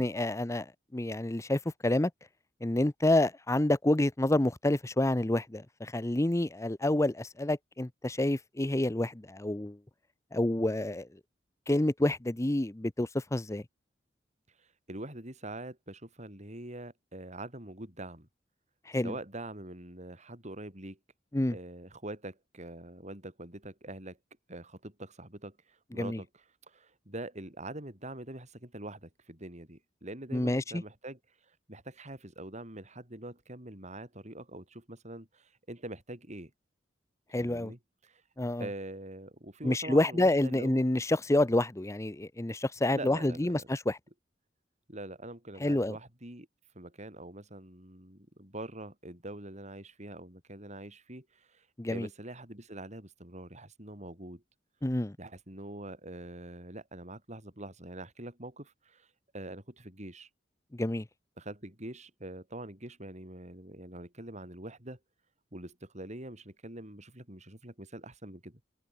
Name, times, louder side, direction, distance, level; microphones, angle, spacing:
voice 1, 0.0-2.1 2.6-9.8 10.3-11.1 11.7-13.6 18.9-19.1 21.3-21.6 26.0-26.2 30.3-30.8 37.3-37.7 38.4-38.7 39.6-44.0 45.6-46.0 51.8-52.1 54.8-55.2 60.7-61.1, left 1 dB, 15° left, 0.7 m, -28 dB
voice 2, 14.6-18.3 19.0-21.0 21.5-24.2 24.5-31.2 31.5-36.5 37.4-38.2 38.6-40.8 42.9-43.7 44.9-46.5 46.7-54.4 55.2-59.1 59.3-60.3 61.4-65.0 65.5-68.6, right 1 dB, 40° right, 6.9 m, -44 dB
head